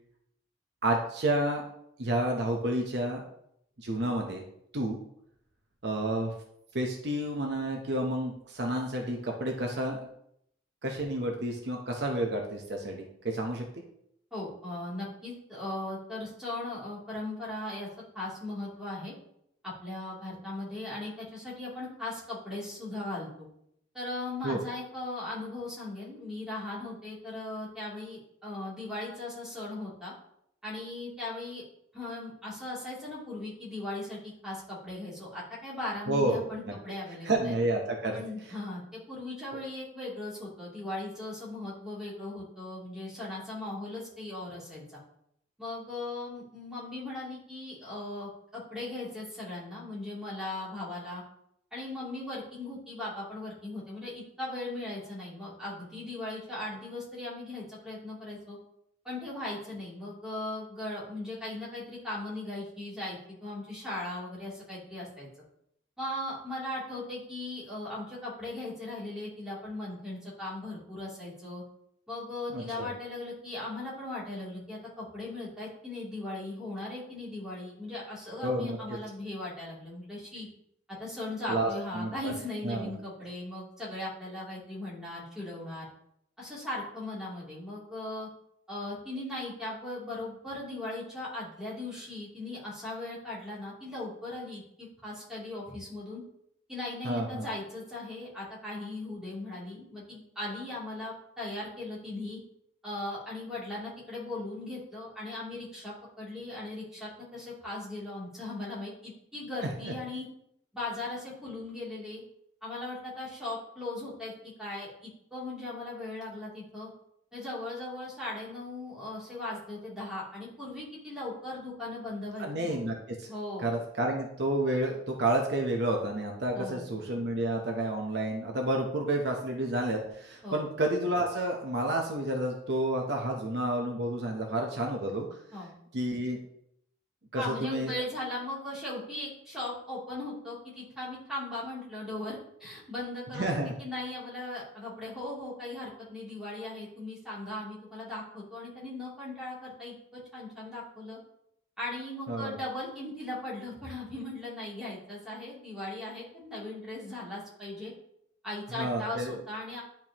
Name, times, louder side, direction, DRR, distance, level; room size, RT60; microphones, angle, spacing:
voice 1, 0.8-1.6 2.0-3.2 3.8-4.4 4.7-5.0 5.8-6.3 6.7-10.1 10.8-13.7 24.4-24.6 36.1-36.4 37.2-38.2 72.5-72.9 78.4-78.8 81.5-82.1 82.6-82.9 97.0-97.5 109.8-109.9 122.4-123.3 123.6-135.3 135.9-136.4 137.3-137.9 143.3-143.7 152.3-152.6 158.7-159.3, right 1 dB, 60° right, 1 dB, 0.9 m, -30 dB
voice 2, 14.3-17.9 18.1-19.1 19.6-23.5 23.9-30.1 30.6-31.6 31.9-37.5 38.1-45.0 45.6-51.2 51.7-58.6 59.0-65.3 66.0-71.6 72.1-80.5 80.9-85.9 86.4-88.3 88.7-96.2 96.7-102.4 102.8-110.3 110.7-112.2 112.6-116.9 117.3-122.9 123.3-123.7 126.5-126.9 130.4-130.7 135.5-135.7 137.4-143.5 143.8-151.2 151.8-157.9 158.4-159.8, left 2 dB, 5° right, -8 dB, 2.9 m, -38 dB
10.5 x 4.5 x 2.9 m, 0.73 s
head